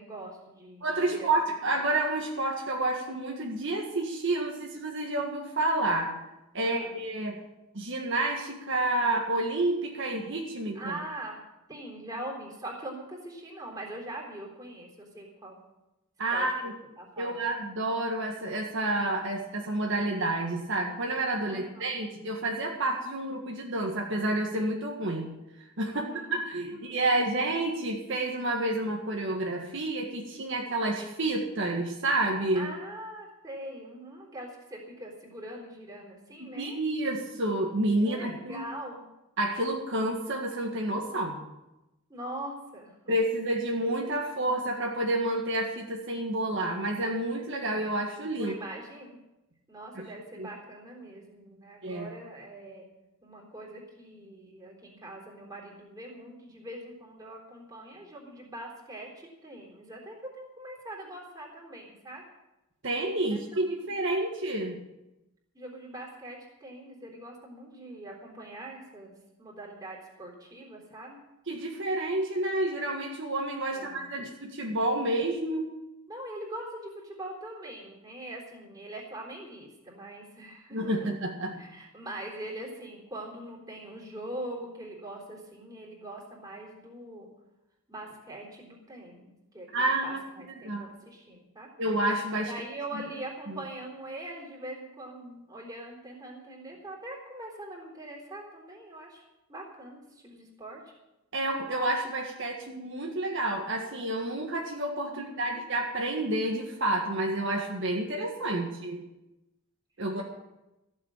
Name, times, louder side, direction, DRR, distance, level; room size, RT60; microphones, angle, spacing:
voice 1, 0.0-1.3 1.6-1.7 6.6-7.0 10.8-11.4 11.7-15.6 16.3-16.7 17.0-17.4 21.5-21.9 25.8-26.4 26.7-27.0 32.5-36.8 38.0-39.0 42.1-43.0 48.4-49.2 49.7-52.9 53.2-62.2 63.3-63.6 64.0-64.2 65.5-71.2 73.7-74.3 76.1-81.1 81.6-87.3 87.9-91.7 92.5-99.2 99.5-100.8 105.1-105.6 110.1-110.2, right 1 dB, 15° right, -2 dB, 3.6 m, -42 dB
voice 2, 0.8-6.2 6.5-7.4 7.7-11.0 16.2-16.7 17.2-25.3 25.8-32.7 36.4-38.6 39.4-41.4 43.1-48.5 49.9-50.1 50.3-50.5 51.8-52.1 62.8-64.8 71.5-75.7 80.7-81.6 89.7-90.2 90.5-90.9 91.8-92.5 92.9-93.0 93.5-93.6 101.3-109.0 110.0-110.2, right 1 dB, 55° right, 0 dB, 1.8 m, -29 dB
15.0 x 7.5 x 9.0 m, 0.96 s
head